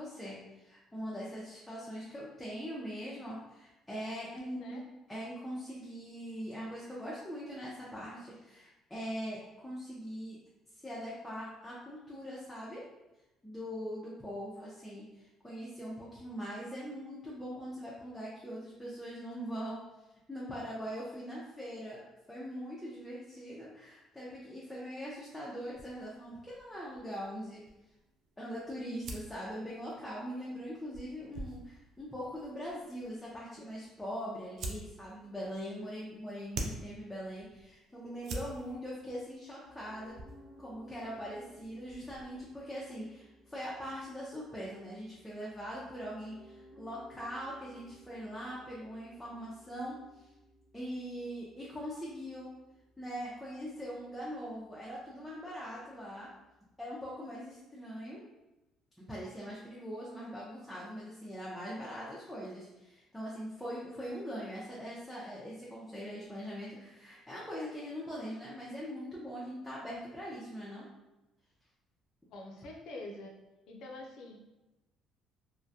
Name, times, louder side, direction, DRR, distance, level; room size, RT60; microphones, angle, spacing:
voice 1, 0.0-4.8 5.1-10.4 10.7-12.8 13.4-19.8 20.3-27.6 28.4-40.1 40.6-50.3 50.7-52.5 53.0-56.3 56.8-58.2 59.1-70.9, equal, 10° left, -7 dB, 0.6 m, -42 dB
sound 1, 25.7-42.6, right 2 dB, 65° right, 0.3 m, -48 dB
Piano, 39.6-56.7, equal, 30° right, 1.1 m, -60 dB
voice 2, 72.3-73.3 73.7-74.4, left 2 dB, 70° left, 0 dB, 0.4 m, -45 dB
2.2 x 2.1 x 2.6 m, 1.0 s
supercardioid pair, 70°, 0 cm